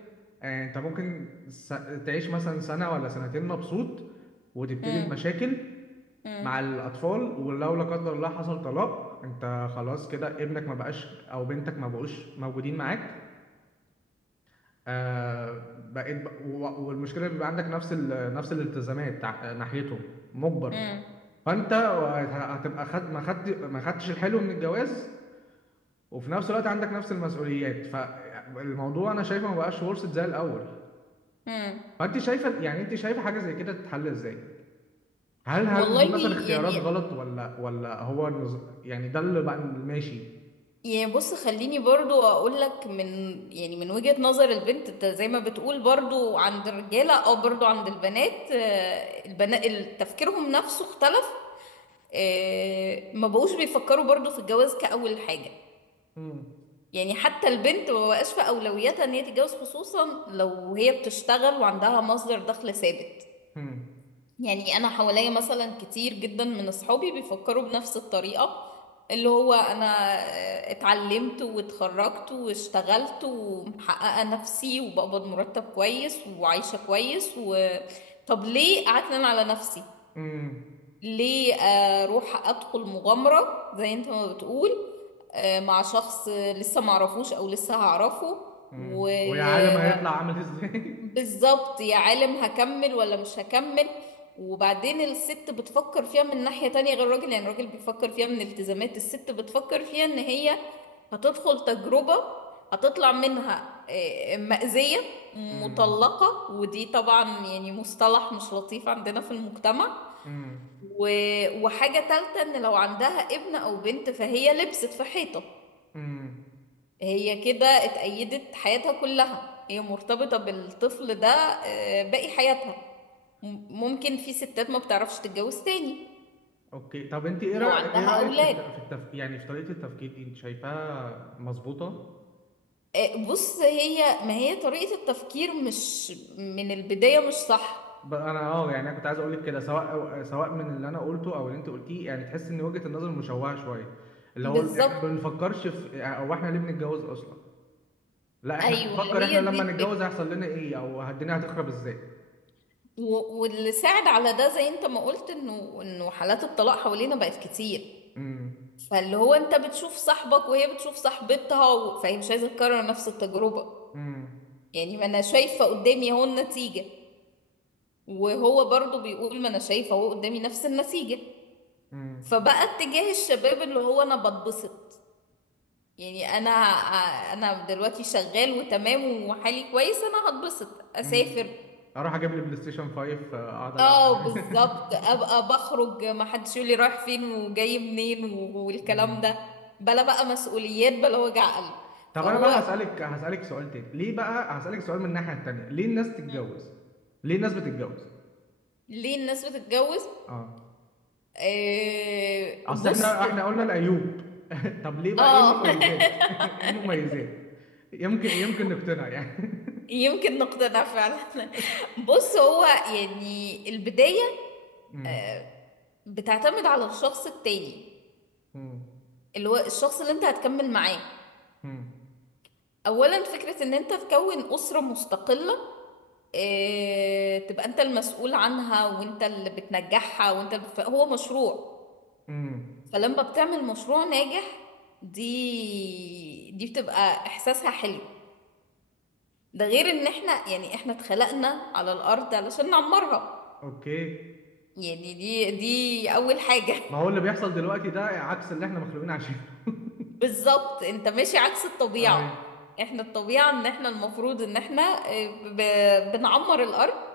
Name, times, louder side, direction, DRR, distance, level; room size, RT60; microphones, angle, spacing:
voice 1, 0.4-3.9 4.5-5.6 6.4-9.0 9.2-13.0 14.9-20.8 21.5-25.1 26.1-30.7 32.0-34.4 35.5-40.2 56.2-56.5 63.6-63.8 80.2-80.6 88.7-91.0 105.5-105.9 110.3-110.6 115.9-116.4 126.7-128.3 128.9-132.0 138.1-143.9 144.4-147.2 148.4-152.0 158.2-158.5 163.9-164.3 171.9-172.3 181.0-181.3 181.9-183.9 184.2-184.4 188.8-189.1 192.1-196.6 197.2-197.9 200.3-200.5 202.6-204.1 204.5-206.0 206.4-207.3 207.9-209.8 211.6-211.7 214.9-215.2 218.5-218.8 221.6-221.9 232.3-232.6 243.6-244.1 246.9-250.1 252.0-252.3, equal, 5° left, 4 dB, 0.7 m, -30 dB
voice 2, 20.7-21.0 31.5-31.8 35.7-36.8 40.8-51.3 52.1-55.5 56.9-63.0 64.4-68.6 69.1-78.0 78.3-79.8 81.0-84.8 85.3-88.4 88.8-90.0 91.0-93.9 94.4-100.6 101.1-102.2 102.7-103.6 103.9-105.0 105.3-109.9 110.8-114.7 115.0-115.4 117.0-119.4 119.7-122.7 123.4-126.0 127.5-128.5 132.9-137.8 144.4-144.9 148.6-149.6 153.0-157.8 158.9-163.6 164.7-166.8 168.1-171.2 172.3-174.6 176.0-180.5 180.9-181.5 183.8-189.4 189.8-191.7 192.2-192.6 196.3-196.4 198.9-200.0 201.4-203.3 205.2-206.8 208.2-208.7 209.9-214.3 215.0-215.4 216.1-217.2 217.4-217.9 219.3-221.0 222.8-225.6 226.3-231.6 232.9-234.6 235.0-238.0 239.5-243.2 244.8-246.8 250.2-252.2 252.8-257.0, left 5 dB, 40° left, 13 dB, 0.4 m, -24 dB
13.0 x 4.5 x 8.6 m, 1.4 s
head